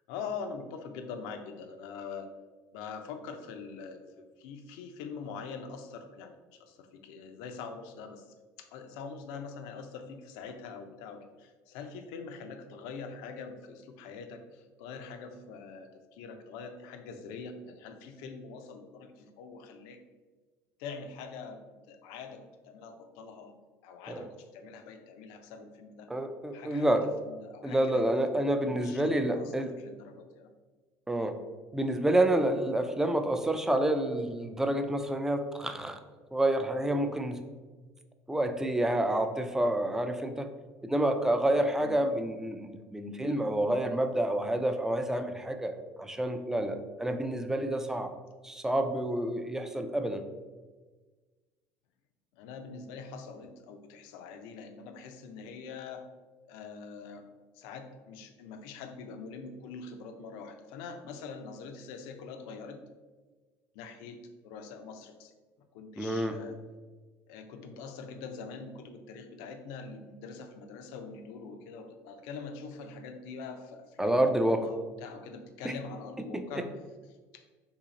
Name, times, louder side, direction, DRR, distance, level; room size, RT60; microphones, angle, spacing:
voice 1, 0.1-2.3 2.7-20.0 20.8-21.6 21.9-23.5 23.8-26.1 26.5-26.9 27.3-28.0 28.3-28.5 28.8-30.5 41.8-42.0 52.3-56.1 56.5-57.2 57.5-62.8 63.7-65.3 65.7-66.6 67.3-76.7 77.3-77.4, left 5 dB, 75° left, 7 dB, 0.4 m, -44 dB
voice 2, 26.1-27.0 27.6-29.7 31.1-31.3 31.7-36.0 36.3-37.4 38.3-40.5 40.8-45.7 46.0-48.1 48.4-50.2 66.0-66.4 74.0-74.6 75.6-75.7, right 1 dB, 5° right, 7 dB, 0.3 m, -28 dB
2.7 x 2.7 x 3.8 m, 1.3 s
supercardioid pair, 85°, 7 cm